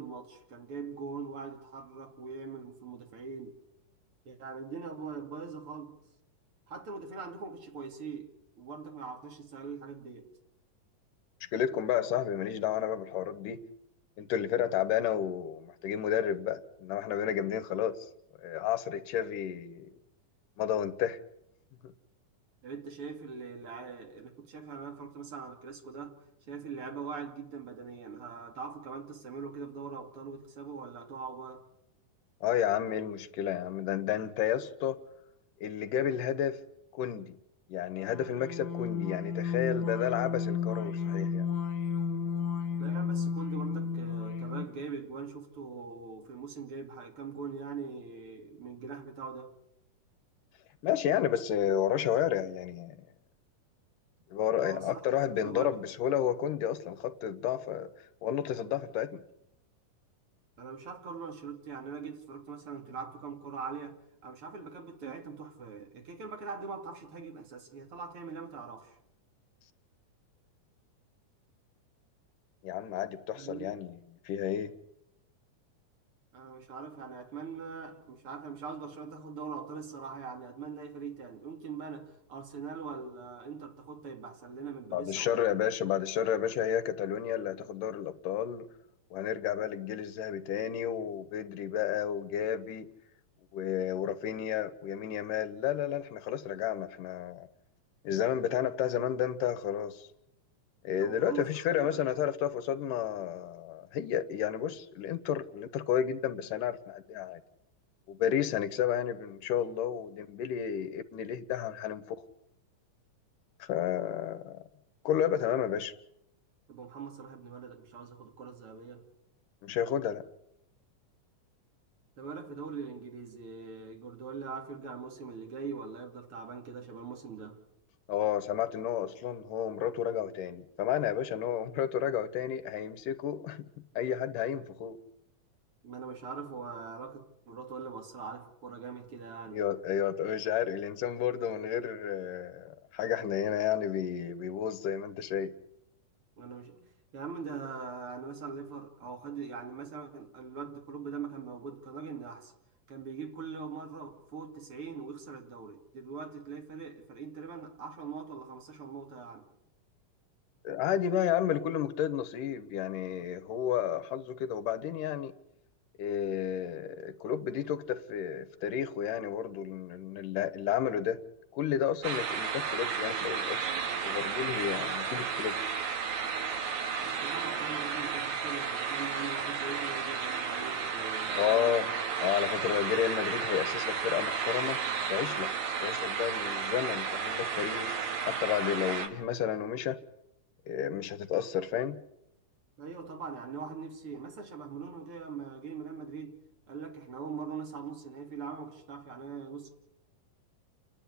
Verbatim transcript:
الماتش، كان جايب جون وقاعد يتحرك ويعمل في المدافعين. يعني الدنيا بايظه خالص. حتى المدافعين عندكم ما كانش كويسين وبرضك ما يعرفوش يستغلوا الحاجات ديت. مشكلتكم بقى يا صاحبي، ماليش دعوه انا بقى بالحوارات دي. انتوا اللي فرقه تعبانه ومحتاجين مدرب بقى، انما احنا بقينا جامدين خلاص. عصر تشافي مضى وانتهى. طب انت شايف اللي انا كنت شايف، انا اتفرجت مثلا على الكلاسيكو ده، شايف اللعيبه واعد جدا بدنيا، هتعرفوا كمان تستمروا كده في دوري ابطال وتكسبوا ولا هتقعوا بقى؟ اه يا عم، ايه المشكله يا عم؟ ده, ده انت يا اسطى اللي جاب الهدف كوندي، يعني هدف المكسب كوندي، يعني تخيل. ده ده العبث الكروي صحيح يعني. لا بس كوندي برضك كمان جايب اجوان، شفته في الموسم جايب كام جون يعني من الجناح بتاعه ده. ماشي يعني، بس وراه شوارع يعني. ورا اكتر واحد بينضرب بسهوله هو كوندي، اصلا خط الضعف ونقطه الضعف بتاعتنا. انا مش عارف كارلو انشيلوتي، يعني انا جيت اتفرجت مثلا انتوا لعبتوا كام كره عاليه، انا مش عارف الباكات بتاعتهم تحفه. كده كده الباكات دي ما بتعرفش تهاجم اساسي، هي طالعه تعمل ايه ما تعرفش. يا عم عادي بتحصل، يعني فيها ايه؟ انا مش عارف يعني، اتمنى مش عارف مش عاوز برشلونه تاخد دوري ابطال الصراحه، يعني اتمنى اي فريق تاني. ممكن بقى ارسنال ولا انتر تاخدها يبقى احسن لنا من بعد باريس الشر يا او. باشا، بعد الشر يا باشا، هي كاتالونيا اللي هتاخد دوري الأبطال. وهنرجع بقى للجيل الذهبي تاني، وبدري بقى وجافي و- ورافينيا ويمين يامال. لا لا لا، احنا خلاص رجعنا. احنا الزمن بتاعنا بتاع زمان ده انتهى خلاص. إيه، هو دلوقتي كله مفيش فرقة خلاص. مثلا هتعرف تقف قصادنا. هي يعني بص، الانتر الانتر قوية جدا، بس هنعرف نعديها عادي. وباريس هنكسبها يعني ان شاء الله. وديمبلي ابن الايه ده هننفخه. ف كله يبقى تمام يا باشا. يبقى محمد صلاح ابن بلدك مش عاوز ياخد الكره الذهبيه. مش هياخدها لا. ده بالك في الدوري الانجليزي، جوارديولا عارف يرجع الموسم اللي جاي ولا يفضل تعبان كده شبه الموسم ده؟ اه سمعت ان هو اصلا هو ومراته رجعوا تاني، فمعنى يا باشا ان هو ومراته رجعوا تاني هيمسكوا اي حد هينفخوه. ما انا مش عارف هو علاقه مراته اللي مأثره عليه في الكوره جامد كده يعني. ايوه ايوه، طب مش عارف الانسان برضه من غير آه، حاجه حنينه يعني بي- بيبوظ زي ما انت شايف. انا مش يا عم ده، يعني مثلا ليفر او خد، يعني مثلا كان الواد كلوب ده ما كان موجود كان راجل احسن، كان بيجيب كل مره فوق تسعين ويخسر الدوري. دلوقتي تلاقي فرق فرقين تقريبا عشر نقط ولا خمستاشر نقطه يعني. عادي بقى يا عم، لكل مجتهد نصيب يعني. هو حظه كده. وبعدين يعني آه، كلوب دي تكتب في, في تاريخه يعني برضه، إن إن اللي اللي عمله ده كل ده اصلا نتاج كلوب يعني في الاول والاخر. ليفربول هي نتيجه كلوب. بصراحه اتمنى يعني انت تختلف، واتمنى يعني يشوف ايه اللي يجي يتعمل عليه اه و- اه على فكره لو جه ريال مدريد هيأسس لك فرقه محترمه. تعيش لك تعيش لك بقى من الزمن، تعمل لك فريق. حتى بعد لو جه مثلا ومشى آه، مش هتتأثر، فاهم. ايوه طبعا. يعني واحد نفسي مثلا شبه مورينيو كده لما جه من ريال مدريد قال لك احنا اول مره نصعد نص نهائي في لعيبه ما كانتش تعرف يعني ايه نص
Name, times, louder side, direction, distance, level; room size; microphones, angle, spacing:
voice 1, 0.0-3.6 4.3-6.0 6.7-8.3 8.6-10.3 22.6-26.2 26.5-31.6 42.8-49.5 54.6-55.1 55.3-55.8 60.6-69.0 73.4-73.7 76.3-85.6 101.0-101.5 101.8-102.0 116.7-119.0 122.2-127.6 135.8-139.6 146.4-152.5 152.9-159.5 177.0-181.9 183.0-183.1 192.8-196.4 196.7-199.7, right 5 dB, 45° right, 3.5 m, -42 dB
voice 2, 11.5-13.7 14.2-18.0 18.4-19.9 20.6-21.2 21.8-21.9 32.4-35.0 35.6-36.6 36.9-37.3 37.7-41.5 50.8-53.0 54.3-57.9 58.2-59.2 72.6-73.9 74.3-74.7 84.9-88.7 89.1-92.9 93.5-97.5 98.0-100.1 100.8-107.4 108.1-112.0 113.6-114.6 115.0-115.9 119.6-120.3 128.1-133.7 134.0-135.0 139.5-145.5 160.6-165.3 166.0-171.2 171.5-173.6 174.0-175.6 181.3-181.9 182.2-184.8 185.1-185.5 185.8-188.0 188.3-190.0 190.7-192.0, left 10 dB, 80° left, 2.7 m, -31 dB
sound 1, 38.0-44.8, left 6 dB, 40° left, 1.8 m, -33 dB
sound 2, 172.0-189.1, right 6 dB, 65° right, 3.4 m, -33 dB
29.0 x 11.0 x 9.6 m
omnidirectional pair, 3.8 m